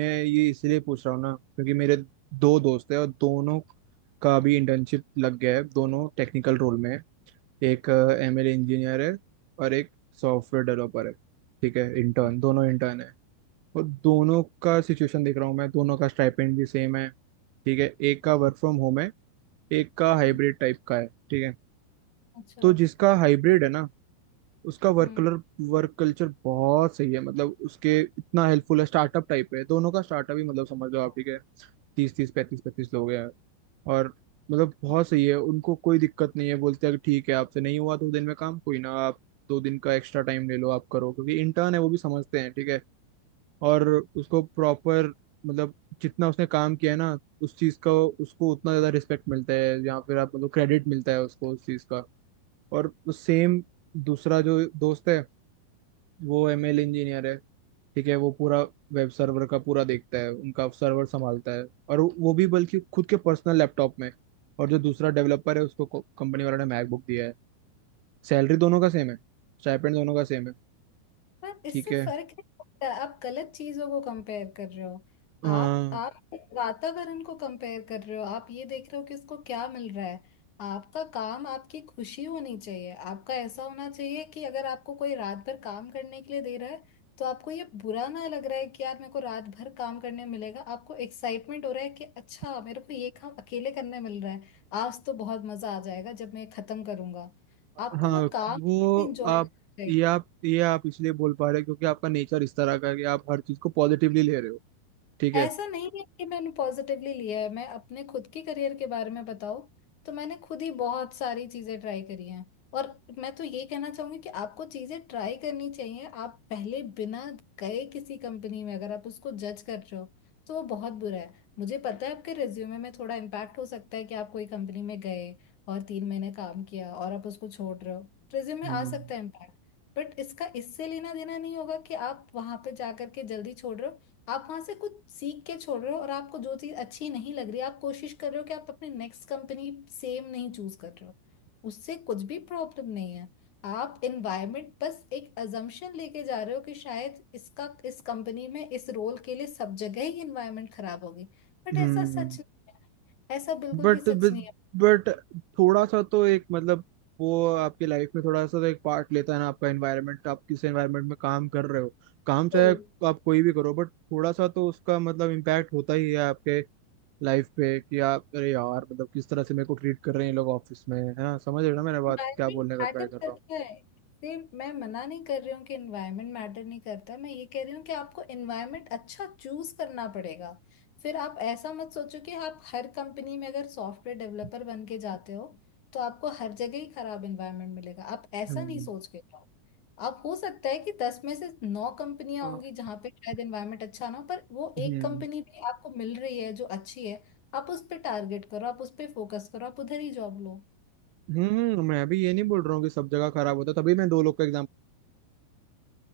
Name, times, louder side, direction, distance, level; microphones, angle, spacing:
voice 1, 0.0-2.1 2.3-3.6 4.2-7.0 7.6-9.2 9.6-9.9 10.2-11.1 11.6-13.1 13.7-17.1 17.7-19.1 19.7-21.6 22.6-23.9 24.6-31.7 32.0-33.3 33.9-34.1 34.5-39.2 39.5-42.8 43.6-45.1 45.4-45.7 46.0-52.1 52.7-53.6 53.9-55.3 56.2-57.4 58.0-64.1 64.6-67.3 68.2-69.2 69.6-70.5 71.7-72.1 75.4-76.0 97.9-98.3 98.6-99.5 99.9-104.6 105.2-105.5 128.7-128.9 151.7-152.3 153.7-154.4 154.7-155.2 155.6-156.8 157.2-161.9 162.3-162.8 163.0-166.7 167.2-173.1 188.5-188.7 192.4-192.6 194.8-195.1 201.3-204.7, right 20 dB, 85° right, 2.1 m, -25 dB
voice 2, 22.3-22.8 25.0-25.2 71.4-72.3 72.8-75.0 75.4-80.2 80.6-86.8 87.2-97.3 97.8-98.6 99.0-99.5 99.8-99.9 105.3-109.7 110.1-120.1 120.5-125.4 125.7-129.5 130.0-134.0 134.3-141.1 141.6-143.3 143.6-151.3 151.7-152.4 153.3-154.5 162.5-162.8 172.2-173.8 174.2-180.6 181.0-185.6 185.9-189.4 190.0-197.2 197.5-200.6, left 8 dB, 55° left, 2.9 m, -35 dB
omnidirectional pair, 4.7 m